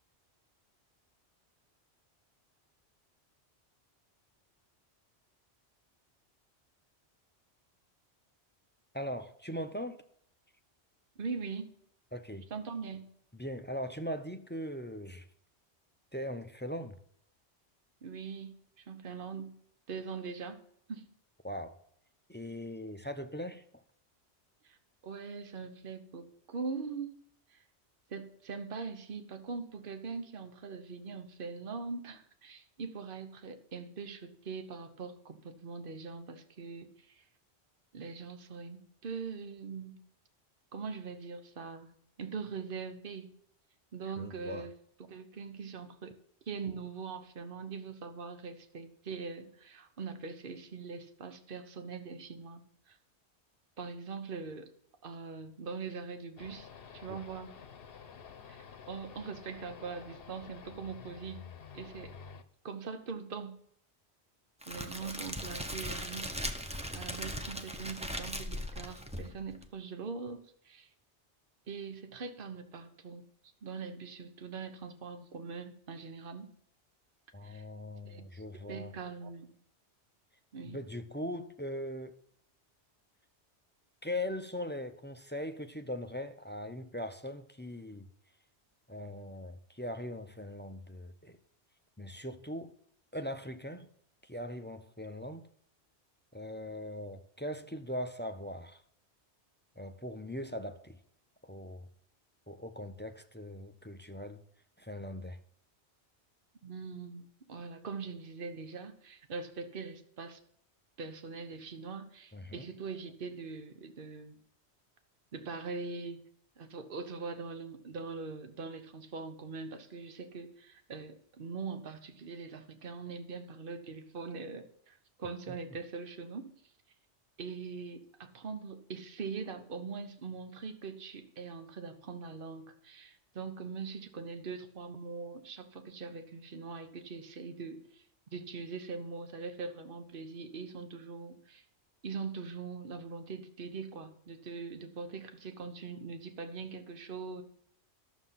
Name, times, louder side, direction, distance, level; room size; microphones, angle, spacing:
voice 1, 8.9-10.0 12.1-12.5 13.4-15.3 16.1-17.0 21.4-21.8 22.3-23.6 44.2-44.7 57.1-57.2 65.0-65.1 77.3-78.9 80.6-82.2 84.0-88.1 88.9-91.4 92.0-92.7 93.1-93.9 94.2-95.4 96.3-98.8 99.8-101.0 101.4-101.9 102.5-104.4 104.8-105.4 112.3-112.7, left 1 dB, 15° left, 0.5 m, -40 dB
voice 2, 11.2-11.7 12.5-13.0 18.0-19.5 19.9-20.6 20.9-21.0 24.6-24.8 25.0-27.1 27.5-27.6 28.1-37.2 37.9-40.0 40.7-41.9 42.2-43.3 43.9-44.7 45.1-46.2 46.5-53.0 53.8-54.7 55.0-56.7 56.9-57.5 58.5-61.4 61.7-62.1 62.6-63.6 64.7-66.3 66.9-70.9 71.7-73.2 73.6-76.5 77.4-77.6 78.0-78.4 78.7-79.5 80.5-80.8 106.6-110.4 111.0-114.4 115.3-116.2 116.6-126.5 127.4-138.0 138.3-141.6 142.0-147.4, right 5 dB, 55° right, 1.2 m, -42 dB
sound 1, 56.4-62.4, left 6 dB, 60° left, 1.0 m, -50 dB
Crackle, 64.6-69.7, equal, 5° right, 0.9 m, -39 dB
11.5 x 7.2 x 5.7 m
omnidirectional pair, 1.2 m